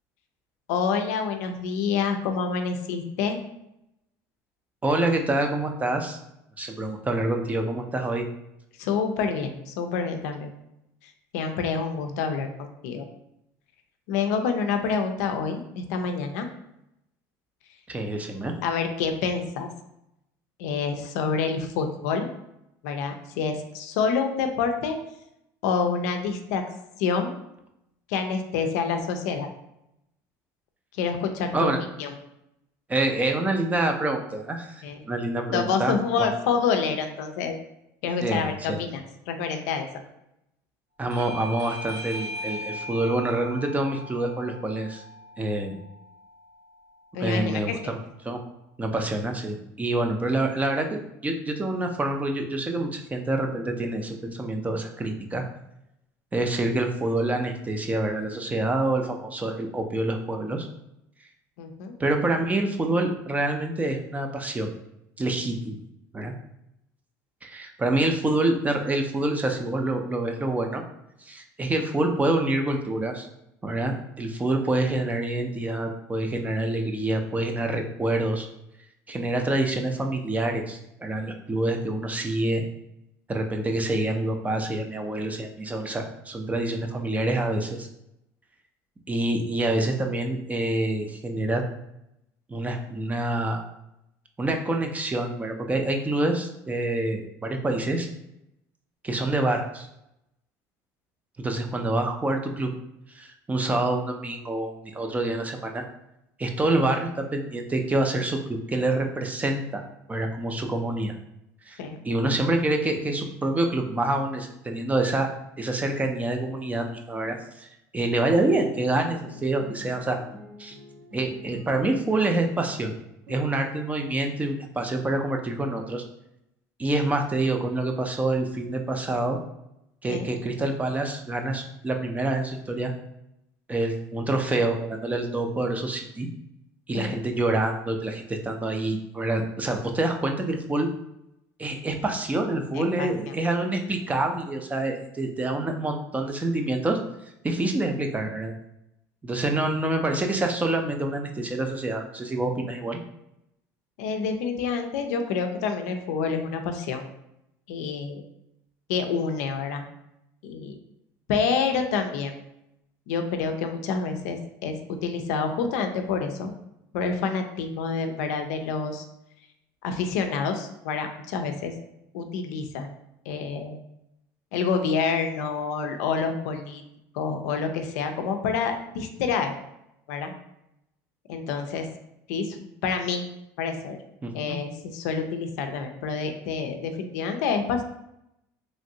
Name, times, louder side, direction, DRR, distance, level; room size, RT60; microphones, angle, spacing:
voice 1, 0.7-3.4 8.8-10.5 11.0-13.1 14.1-16.5 18.6-19.7 20.6-22.3 22.8-25.0 25.6-26.6 27.0-27.4 28.1-29.5 30.9-31.7 32.0-32.2 34.8-35.0 35.5-37.6 38.0-39.9 47.1-47.9 61.6-61.9 111.8-112.0 130.1-130.3 136.9-137.2 142.7-143.4 154.0-157.1 157.7-158.2 158.9-159.9 160.4-160.8 161.3-162.3 163.1-166.5 166.9-169.0 169.8-171.7 172.1-172.9 173.3-173.8 174.5-176.8 177.1-179.6 180.1-180.3 181.3-181.9 182.3-183.2 183.6-184.0 184.3-187.8, left 5 dB, 85° left, 6 dB, 0.4 m, -27 dB
voice 2, 4.8-6.2 6.6-8.3 17.9-18.5 31.5-31.8 32.9-34.7 35.1-36.3 38.2-38.8 41.0-45.0 45.4-45.7 47.2-48.0 48.2-48.4 48.8-55.4 56.3-60.7 62.0-64.7 65.2-65.8 66.1-66.3 67.4-70.8 71.2-73.3 73.6-78.5 79.1-82.6 83.3-87.9 89.1-91.6 92.5-93.6 94.4-98.1 99.0-99.9 101.4-102.7 103.1-105.8 106.4-109.8 110.1-111.1 111.7-111.8 112.0-115.3 115.6-120.2 120.6-120.8 121.1-122.9 123.3-126.0 126.8-129.4 130.0-132.9 133.7-136.3 136.9-140.9 141.6-147.0 147.4-148.5 149.2-153.0 184.2-184.6, right 2 dB, 15° right, 4 dB, 0.5 m, -27 dB
Bell / Doorbell, 41.1-46.3, equal, 35° right, 1.0 m, -38 dB
sound 1, 119.1-124.6, left 3 dB, 70° right, 1.0 m, -47 dB
3.1 x 2.5 x 2.7 m, 0.83 s
supercardioid pair, 95°, 9 cm